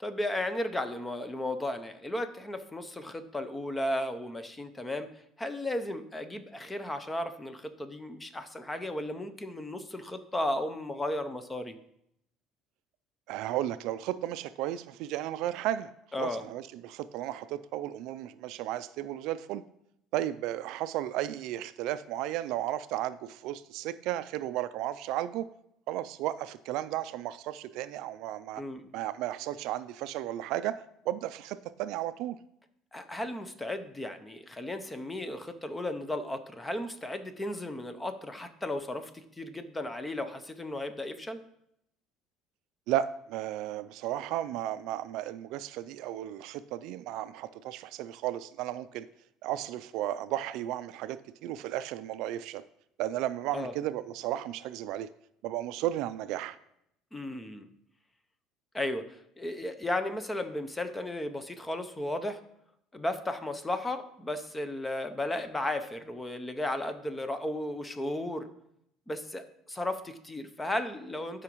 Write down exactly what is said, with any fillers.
طب يعني نرجع لمو لموضوعنا يعني، دلوقتي إحنا في نُص الخطة الأولى وماشيين تمام، هل لازم أجيب آخرها عشان أعرف إن الخطة دي مش أحسن حاجة والّا ممكن من نُص الخطة أقوم مغيّر مساري؟ هاقول لك لو الخطة ماشية كويس ما فيش داعي إن أنا أغيّر حاجة، خلاص أنا آه. ماشي بالخطة اللي أنا حاططها والأمور مش ماشية معايا stable وزي الفل. طيب آه، حصل أي اختلاف معيّن لو عرفت أعالجه في وسط السكة خير وبركة، ما عرفتش أعالجه خلاص وقّف الكلام ده عشان ما أخسرش تاني أو ما ما إمم. ما ما يحصلش عندي فشل والّا حاجة، وأبدأ في الخطة التانية على طول. ه هل مستعد يعني خلّينا نسميه الخطة الأولى إن ده القطر، هل مستعد تنزل من القطر حتى لو صرفت كتير جدًا عليه لو حسيت إنه هيبدأ يفشل؟ لأ، آآ بصراحة ما ما ما المجازفة دي أو الخطة دي ما ما حطيتهاش في حسابي خالص، إن أنا ممكن أصرف وأضحي وأعمل حاجات كتير وفي الآخر الموضوع يفشل، لأن أنا لمّا باعمل كده آه. بابقى صراحة مش هاكذب عليك، بابقى مُصِر على النجاح. إمم. أيوه. ي يعني مثلًا بمثال تاني بسيط خالص وواضح، بافتح مصلحة بس ال بالاقي باعافر واللي جاي على قد اللي را و وشهور، بس صرفت كتير، فهل لو أنت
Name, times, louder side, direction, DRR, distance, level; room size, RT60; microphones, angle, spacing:
voice 1, 0.0-5.1 5.4-11.7 16.1-16.4 28.6-28.8 32.9-41.4 53.5-53.7 57.1-57.7 58.7-62.4 62.9-68.5 69.1-71.4, left 1 dB, 10° left, 10 dB, 0.6 m, -35 dB
voice 2, 13.3-15.9 16.2-19.6 20.1-25.5 25.9-28.6 28.9-32.4 42.9-49.1 49.4-52.6 53.0-55.1 55.4-56.6, right 13 dB, 70° right, 14 dB, 0.3 m, -34 dB
12.0 x 4.9 x 3.0 m, 0.75 s
cardioid pair, 145°, 0 cm